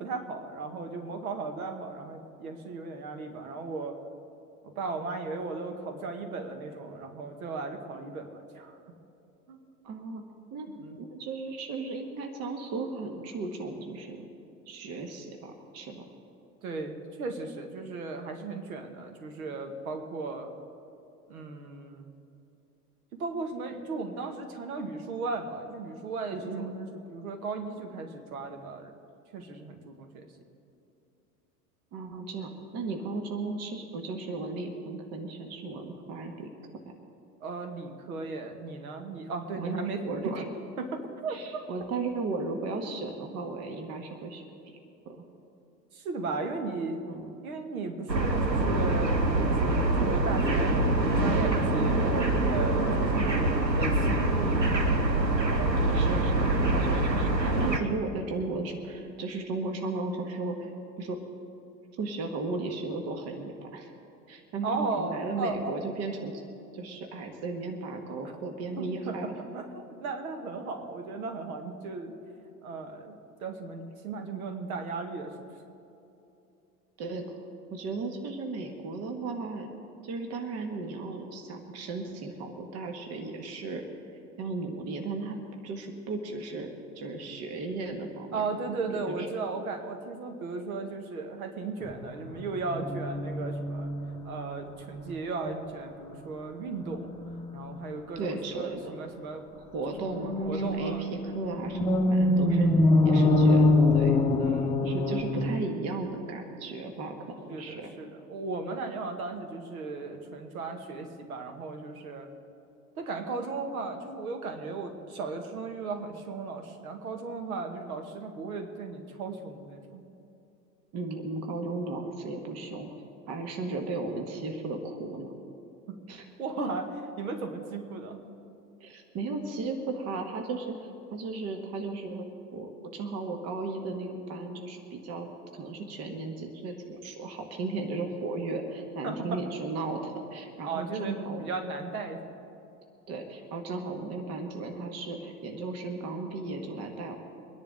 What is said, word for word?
不太好，然后就模考考得不太好，然后也是有点压力吧。然后我我爸我妈以为我都考不上一本的那种，然后最后还是考了一本吧，这样。哦，那那就是是不是应该江苏很注重就是学习吧，是吧？对，确实是，就是还是很卷的，就是包括，嗯，就包括什么，就我们当时强调语数外嘛，就语数外这种，就是比如说高一就开始抓的嘛，确实是很注重学习。啊，这样，那你高中是什么？就是文理分科，你选是文科还是理科呀？呃，理科耶，你呢？你哦，对，你还没我我如我，但是我如果要选的话，我也应该是会选理科。是的吧？因为你，嗯，因为你不是就是就是中国大学专业不是呃就是类似。是是，确实是是。但其实我在中国的时候，就是中国上高中的时候，就说数学和物理学的都很一般，但后面来了美国，就哦变成就是矮子里面打高个，变厉害了。那那很好，我觉得那很好，你就呃叫什么，你起码就没有那么大压力了，是不是？对，我觉得就是美国的话，就是当然你要想申请好的大学也是要努力，但它就是不只是就是学业的方面哦，的努力，对对对，我知道，就是我感我听说，比如说就是还挺卷的，你们又要卷那个什么呃成绩，又要卷，比如说运动，然后还有各种对什么什么什么活这种动啊，什么 活动 A P 啊，课啊什么，反正都是也是卷，对，是就是不太一样的感觉吧，可能是的，是。是的，我们感觉好像当时就是纯抓学习吧，然后就是，但感觉高中的话，就是我有感觉，我小学、初中遇到很凶的老师，然后高中的话，就是老师他不会对你超凶的那种。嗯，我们高中的老师也不凶，还甚至被我们欺负的哭呢。哇，你们怎么欺负的？没有欺负他，他就是他就是他就是我我正好我高一的那个班就是比较可能是全年级最怎么说好听点就是活跃，难听点就是闹腾，然哦，后就是正好比较难带是吗？对，然后正好我们那个班主任他是研究生刚毕业就来带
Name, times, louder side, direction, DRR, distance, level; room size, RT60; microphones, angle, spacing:
voice 1, 0.0-3.9 4.6-8.8 9.5-9.6 10.8-11.0 16.6-20.5 21.3-22.1 23.2-26.9 27.1-28.9 29.3-30.3 37.4-40.3 40.8-41.6 45.9-47.0 47.4-50.8 51.2-52.1 52.4-54.9 64.6-65.7 68.2-68.3 68.8-69.1 69.5-72.1 72.6-73.1 73.4-75.3 88.3-93.9 94.2-97.1 97.5-99.5 100.5-101.0 104.4-105.0 107.5-112.3 113.0-120.0 125.9-126.0 126.4-128.2 139.0-139.4 140.6-142.3, right 3 dB, 60° right, 4 dB, 1.7 m, -36 dB
voice 2, 9.8-10.2 10.5-10.7 11.0-14.2 14.7-16.0 26.3-26.7 31.9-36.5 39.6-40.4 41.3-44.4 45.0-45.2 47.0-47.3 55.8-60.7 61.0-61.2 62.0-63.9 64.3-66.4 66.7-69.4 77.0-77.4 77.7-79.7 80.0-83.8 84.4-85.4 85.6-88.4 88.9-89.3 98.1-98.9 99.7-104.2 104.8-107.9 120.9-125.3 126.1-126.2 128.8-132.3 132.5-141.5 143.1-147.2, right 3 dB, 30° right, 4 dB, 1.5 m, -35 dB
sound 1, 48.1-57.8, right 2 dB, 85° right, 1.3 m, -25 dB
sound 2, 91.8-94.6 94.9-95.1 95.4-95.8 97.2-97.5 99.9-105.6, left 2 dB, 10° left, 1.2 m, -25 dB
24.5 x 10.5 x 3.8 m, 2.8 s
figure-of-eight pair, 90°, 49 cm